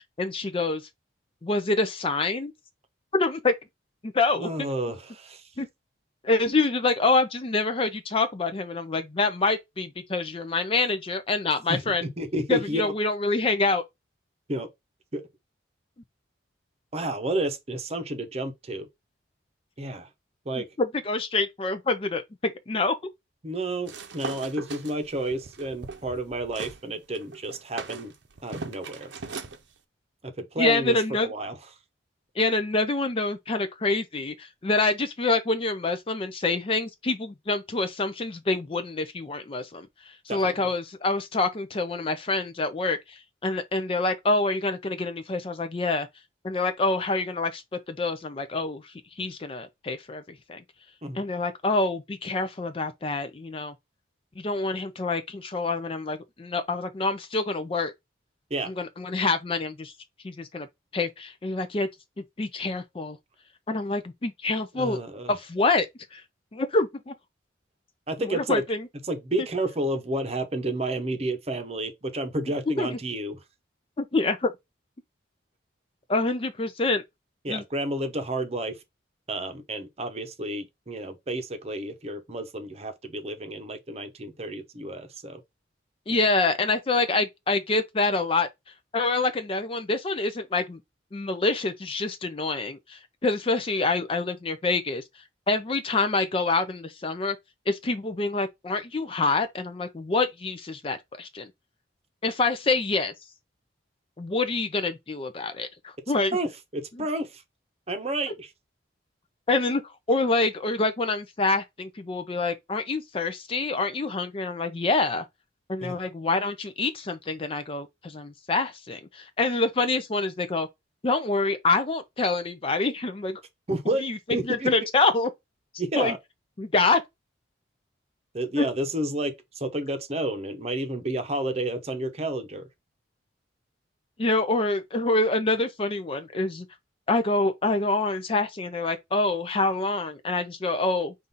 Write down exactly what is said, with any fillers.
And she goes, "Was it a sign?" And I'm like, "No." Ugh. And she was just like, "Oh, I've just never heard you talk about him." And I'm like, "That might be because you're my manager and not my friend, because, you know, Yep. we don't really hang out." Yep. Wow, what is the assumption to jump to? Yeah, like To go straight for it, wasn't it? Like, no. No, no, I this was my choice and part of my life, and it didn't just happen out of nowhere. I've been Yeah, planning and then this for a ano while. and another one that was kinda crazy that I just feel like when you're Muslim and say things, people jump to assumptions they wouldn't if you weren't Muslim. So, like, I Definitely. was I was talking to one of my friends at work, and and they're like, "Oh, are you gonna gonna get a new place?" I was like, "Yeah." And they're like, "Oh, how are you gonna, like, split the bills?" And I'm like, "Oh, he he's gonna pay for everything." Mhm. And they're like, "Oh, be careful about that, you know, you don't want him to, like, control all of it." I'm like, "No." I was like, "No, I'm still gonna work. Yeah. I'm gonna I'm gonna have money. I'm just he's just gonna pay." And he's like, "Yeah, just just be careful." And I'm like, "Be careful Uh, of what?" I think What it's am I like doing? it's like, "Be careful of what happened in my immediate family, which I'm projecting onto you." Yeah, one hundred percent. Yeah, grandma lived a hard life. Um, and obviously, you know, basically, if you're Muslim, you have to be living in like the nineteen thirties U S. So, Yeah, and I feel like I I get that a lot. Or like another one. This one isn't like m- malicious. It's just annoying because especially I I live near Vegas. Every time I go out in the summer, it's people being like, "Aren't you hot?" And I'm like, "What use is that question? If I say yes, what are you gonna do about it?" it's Like, proof. It's proof. I'm right. and then or like or like when I'm fasting, people will be like, "Aren't you thirsty? Aren't you hungry?" And I'm like, "Yeah." And they're Yeah. like, "Why don't you eat something?" Then I go, "Because I'm fasting." And then the funniest one is they go, "Don't worry, I won't tell anybody." And I'm like, "Who do What? you think you're gonna tell?" Yeah. Like, God? Th- Yeah, this is like something that's known. It might even be a holiday that's on your calendar. You know, or or another funny one is I go I go on fasting and they're like, "Oh, how long?" And I just go, "Oh."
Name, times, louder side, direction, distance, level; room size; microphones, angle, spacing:
voice 1, 0.2-0.8 1.4-2.5 3.1-3.5 4.1-4.5 5.6-5.7 6.2-12.0 12.5-13.8 20.6-23.0 30.6-31.3 32.4-39.9 40.3-46.1 46.4-47.6 47.9-50.6 51.2-53.7 54.4-57.9 58.7-59.9 60.2-60.7 60.9-61.9 62.4-63.2 63.7-65.0 65.3-65.9 66.1-66.2 66.5-67.1 68.2-68.9 72.8-72.9 74.0-74.5 76.1-77.0 77.5-77.6 86.1-88.5 88.9-90.8 91.1-95.0 95.5-97.4 97.7-101.5 102.2-103.1 104.2-106.4 109.5-109.8 110.1-115.2 115.7-120.7 121.0-123.4 124.0-124.2 124.5-125.3 126.0-126.1 126.6-127.0 128.6-128.7 134.2-136.7 137.1-141.3, left 3 dB, 30° left, 0.4 m, -26 dB
voice 2, 4.4-5.5 11.7-12.9 14.5-14.7 15.1-15.2 16.9-18.9 19.8-20.1 20.5-20.7 23.4-28.1 28.4-29.1 30.2-31.6 40.3-40.5 51.0-51.2 58.5-58.7 64.7-65.3 68.1-68.6 69.0-73.4 77.4-78.8 79.3-85.4 86.1-86.2 106.3-107.4 107.9-108.5 115.8-116.0 123.7-124.0 124.3-124.7 125.8-126.2 128.3-132.7, right 1 dB, 30° right, 0.8 m, -31 dB
sound 1, 23.9-26.8 27.1-29.6, right 4 dB, 70° right, 0.7 m, -38 dB
5.3 x 2.5 x 3.9 m
head